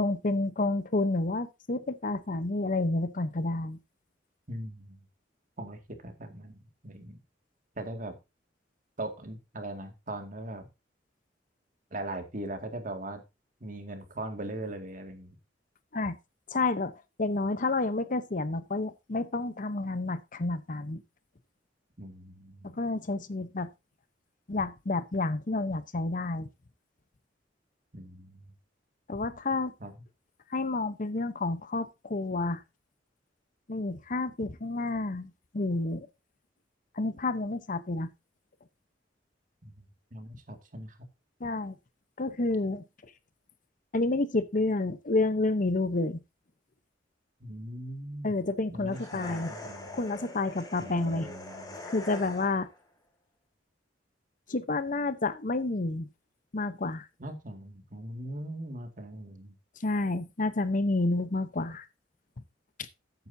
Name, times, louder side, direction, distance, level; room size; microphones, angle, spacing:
voice 1, 0.0-3.8 15.9-16.2 16.5-21.0 22.7-23.7 24.5-26.5 29.1-29.7 30.5-32.6 33.7-36.1 36.9-38.1 41.4-41.8 42.2-43.1 43.9-46.2 48.2-49.5 49.9-51.3 51.8-52.7 54.5-56.1 56.5-57.1 59.8-61.9, left 2 dB, 45° left, 0.9 m, -30 dB
voice 2, 4.5-5.0 5.6-7.2 7.8-8.2 9.0-10.7 11.9-13.2 13.6-15.4 22.0-22.7 27.9-28.5 29.8-29.9 39.6-39.9 40.1-41.0 47.4-48.3 48.7-50.0 50.8-51.8 57.2-59.5, right 1 dB, 45° right, 2.1 m, -40 dB
sound 1, 48.9-52.8, left 1 dB, 20° left, 2.1 m, -43 dB
13.0 x 9.2 x 2.7 m
head